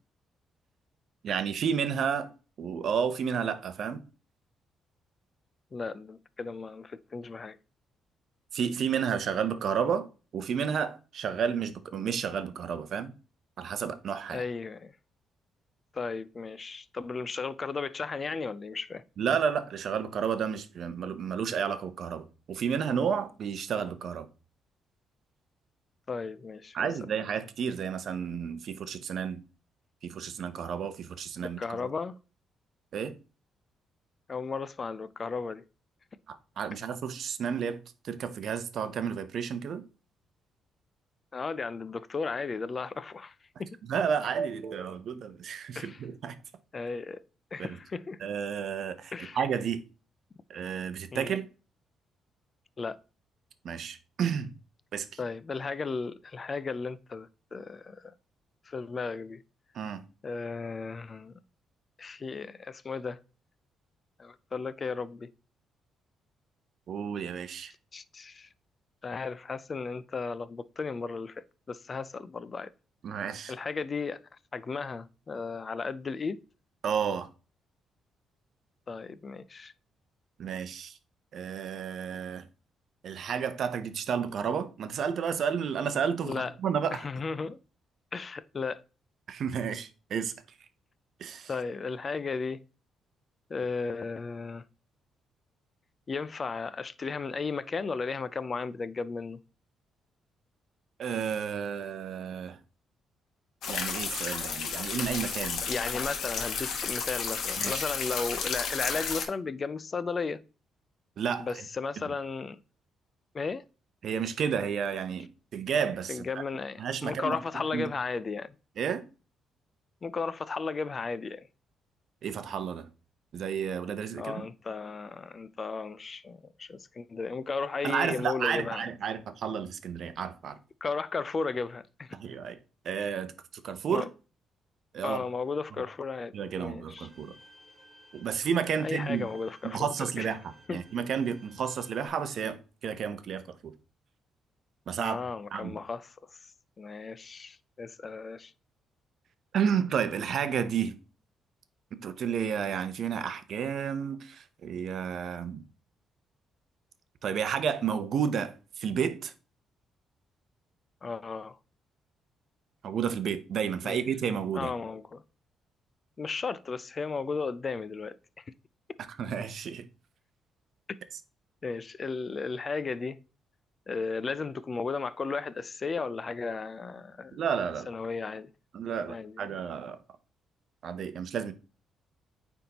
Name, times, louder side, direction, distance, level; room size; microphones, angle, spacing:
voice 1, 1.2-2.3 2.6-4.0 8.5-10.1 10.3-13.1 13.6-14.4 19.2-24.3 26.7-29.4 30.0-31.6 32.9-33.2 36.3-37.8 38.0-39.8 43.9-46.4 47.6-47.8 48.2-49.8 50.5-51.5 53.6-54.5 54.9-55.1 59.7-60.0 66.9-67.7 73.0-73.5 76.8-77.3 80.4-81.0 81.3-82.4 83.0-87.0 89.3-90.3 91.2-91.5 101.0-102.6 103.7-105.6 107.6-107.8 111.2-111.5 114.0-116.4 116.8-117.4 117.7-117.9 118.8-119.0 122.2-122.9 123.3-124.5 127.8-130.6 132.1-132.6 132.8-133.3 133.6-134.1 134.9-135.2 136.3-137.3 138.1-139.3 139.6-143.7 144.9-145.2 145.5-145.8 149.5-151.0 151.9-155.6 157.2-159.3 162.8-164.7 169.1-169.9 177.3-177.9 178.7-180.0 180.8-181.5, right 7 dB, 65° right, 0.7 m, -31 dB
voice 2, 5.7-7.6 14.3-14.9 15.9-19.0 26.1-26.8 31.6-32.2 34.3-35.6 41.3-43.8 45.8-46.0 46.7-47.2 47.5-48.2 49.1-49.4 51.1-51.3 52.8-53.0 55.2-58.1 58.7-59.4 60.2-61.3 62.0-63.2 64.2-65.3 67.9-68.5 69.0-72.7 73.5-74.2 74.5-76.4 78.9-79.7 86.2-86.5 86.9-87.6 88.1-88.8 91.5-92.6 93.5-94.6 96.1-99.4 105.7-110.4 111.4-112.6 113.3-113.6 116.1-118.6 120.0-121.5 124.2-128.9 130.8-132.2 133.9-134.1 135.0-137.1 138.8-140.3 140.7-140.8 145.0-146.1 146.8-148.5 161.0-161.6 163.8-164.0 164.5-165.2 166.2-168.4 171.6-173.2 173.9-177.4 177.9-178.5 179.1-179.6, left 4 dB, 35° left, 0.4 m, -35 dB
sound 1, 103.6-109.3, left 6 dB, 70° left, 1.2 m, -32 dB
Bowed string instrument, 137.0-142.1, right 2 dB, 10° right, 3.6 m, -57 dB
9.1 x 3.6 x 2.9 m
cardioid pair, 90°, 0 cm